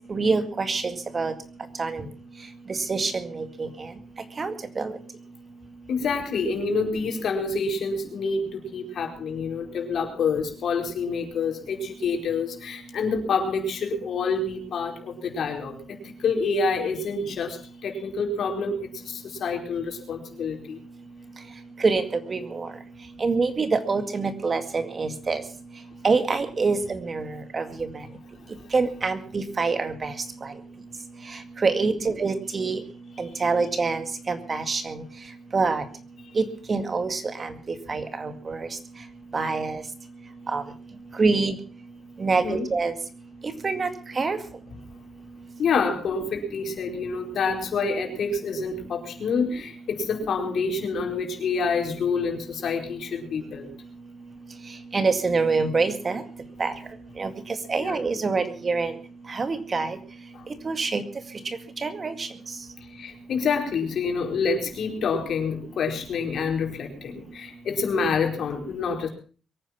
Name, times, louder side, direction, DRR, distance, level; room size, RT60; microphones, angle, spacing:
voice 1, 0.1-1.3 1.8-2.1 2.7-3.7 4.4-4.9 21.8-22.7 23.2-25.4 26.0-27.9 28.7-30.1 30.4-30.5 31.6-32.8 33.2-35.0 35.5-35.8 36.4-37.5 37.9-38.7 39.3-39.8 40.5-40.6 41.2-41.5 42.2-42.9 43.6-43.9 44.2-44.4 54.9-56.2 56.6-56.7 57.2-57.3 57.7-58.9 59.3-60.0 60.6-61.0 61.8-62.3, right 4 dB, 35° right, 8 dB, 2.2 m, -25 dB
voice 2, 5.9-20.8 32.0-32.1 42.3-42.7 45.6-53.7 57.8-58.0 60.3-60.5 62.8-69.1, left 4 dB, 65° left, 3 dB, 4.8 m, -27 dB
23.0 x 9.4 x 6.0 m, 0.41 s
cardioid pair, 115°, 0 cm